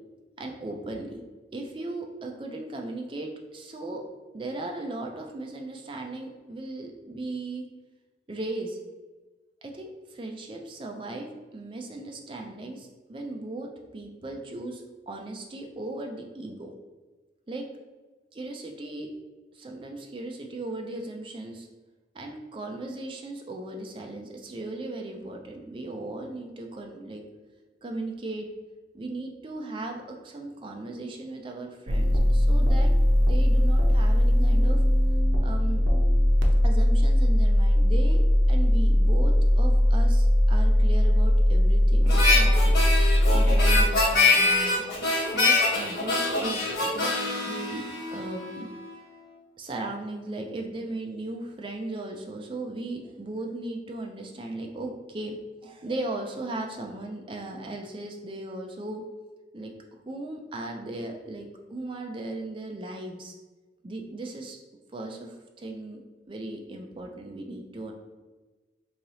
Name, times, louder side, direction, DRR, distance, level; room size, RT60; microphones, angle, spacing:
voice 1, 0.4-1.2 1.5-4.1 4.3-7.7 8.3-8.8 9.6-16.7 17.5-17.7 18.3-19.1 19.5-21.7 22.1-27.2 27.8-28.5 28.9-32.9 33.2-34.8 35.4-35.9 36.6-42.9 43.3-44.8 45.3-47.8 48.1-48.7 49.6-55.4 55.6-59.0 59.5-59.7 60.1-63.3 63.8-64.6 64.9-66.0 66.3-67.9, right 2 dB, 25° right, 2 dB, 0.4 m, -37 dB
sound 1, 31.9-43.8, left 1 dB, 85° right, 0.6 m, -20 dB
Harmonica, 42.1-48.6, left 3 dB, 65° left, 1.3 m, -24 dB
3.2 x 2.8 x 4.0 m, 1.3 s
head